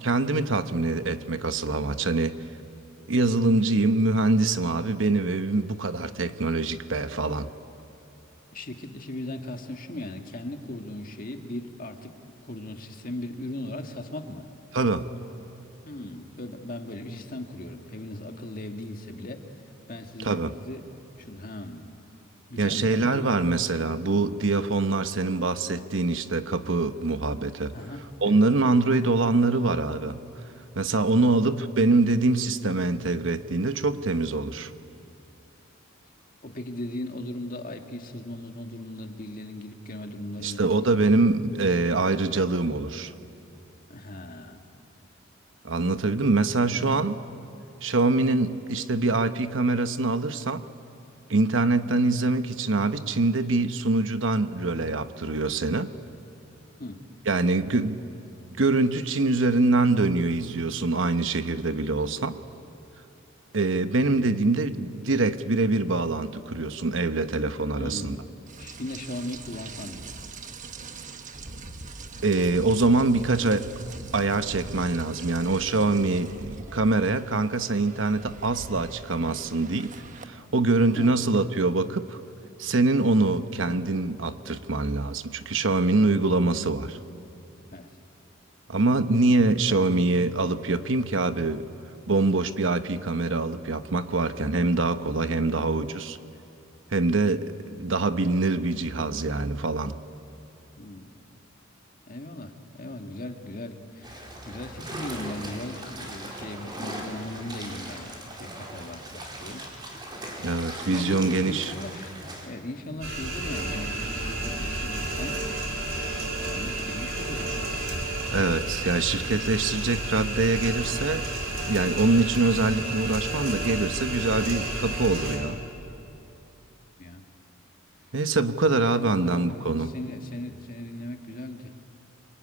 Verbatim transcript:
Kendimi tatmin e etmek asıl amaç. Hani, yazılımcıyım, mühendisim abi, benim evim bu kadar teknolojik be falan. Şirket işi birden kastın şu mu yani? Kendi kurduğun şeyi bir artık kurduğun sistemi bir ürün olarak satmak mı? Tabii. Hmm, ben böyle bir sistem kuruyorum. Eviniz akıllı ev değilse bile ben size... Tabii. Şu, ha, ya şeyler var mesela, bu diyafonlar senin bahsettiğin işte kapı muhabbeti. Aha. Onların Android olanları var abi. Mesela onu alıp benim dediğim sisteme entegre ettiğinde çok temiz olur. O peki dediğin o durumda I P sızma mızma durumunda birilerinin girip gelme durumları... İşte o da benim e, ayrıcalığım olur. Ha. Anlatabildim mi? Mesela şu an Xiaomi'nin işte bir I P kamerasını alırsan internetten izlemek için abi Çin'de bir sunucudan röle yaptırıyor seni. Hı. Yani gö görüntü Çin üzerinden dönüyor, izliyorsun aynı şehirde bile olsan. Ee, benim dediğimde direkt birebir bağlantı kuruyorsun evle telefon arasında. Yine Xiaomi'yi kullansan. Ee, o zaman birkaç ay ayar çekmen lazım. Yani o Xiaomi kameraya kanka sen internete asla çıkamazsın deyip o görüntü nasıl atıyor bakıp senin onu kendin attırtman lazım. Çünkü Xiaomi'nin uygulaması var. Evet. Ama niye Xiaomi'yi alıp yapayım ki abi? Bomboş bir I P kamera alıp yapmak varken hem daha kolay hem daha ucuz hem de daha bilinir bir cihaz yani falan. Eyvallah, eyvallah, güzel, güzel, güzel fikir yani, güzel şey, evet, vizyon geniş. Evet, inşallah çözülür yani. Evet, yani şirketleştirecek raddeye gelirse, yani onun için özellikle uğraşmam da gelirse güzel bir kapı olur ya. Ya. Neyse bu kadar abi benden bu konu. Seni, seni, seni dinlemek güzeldi.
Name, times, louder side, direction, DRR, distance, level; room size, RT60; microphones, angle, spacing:
voice 1, 0.0-2.3 3.1-7.5 14.7-15.1 20.2-20.5 22.6-27.7 28.2-30.2 30.8-34.7 40.4-43.1 45.6-47.2 47.8-50.7 51.3-55.9 57.3-58.1 58.6-62.4 63.5-68.2 72.2-73.7 74.1-82.2 82.6-87.0 88.7-91.7 92.1-96.2 96.9-99.9 110.4-111.7 118.3-121.3 121.7-125.6 128.1-129.9, right 3 dB, 65° right, 11 dB, 1.0 m, -24 dB
voice 2, 8.5-12.2 12.4-14.5 15.8-20.9 21.2-21.9 22.5-23.3 27.7-28.7 31.2-31.4 36.4-41.3 43.9-44.7 46.7-47.0 56.8-57.0 67.7-68.3 68.6-70.2 80.9-81.2 87.7-87.9 89.7-90.2 95.3-95.5 100.8-101.4 102.1-109.7 110.0-110.5 110.9-112.2 112.4-115.4 116.4-117.7 127.0-127.2 128.9-131.7, left 1 dB, 45° left, 5 dB, 1.8 m, -38 dB
Rain, 68.5-80.2, right 3 dB, 40° right, 1.2 m, -42 dB
sound 1, 104.0-112.5, right 1 dB, 20° right, 4.0 m, -39 dB
sound 2, 113.0-125.4, right 2 dB, 85° right, 5.5 m, -31 dB
26.5 x 23.0 x 9.8 m, 2.8 s
head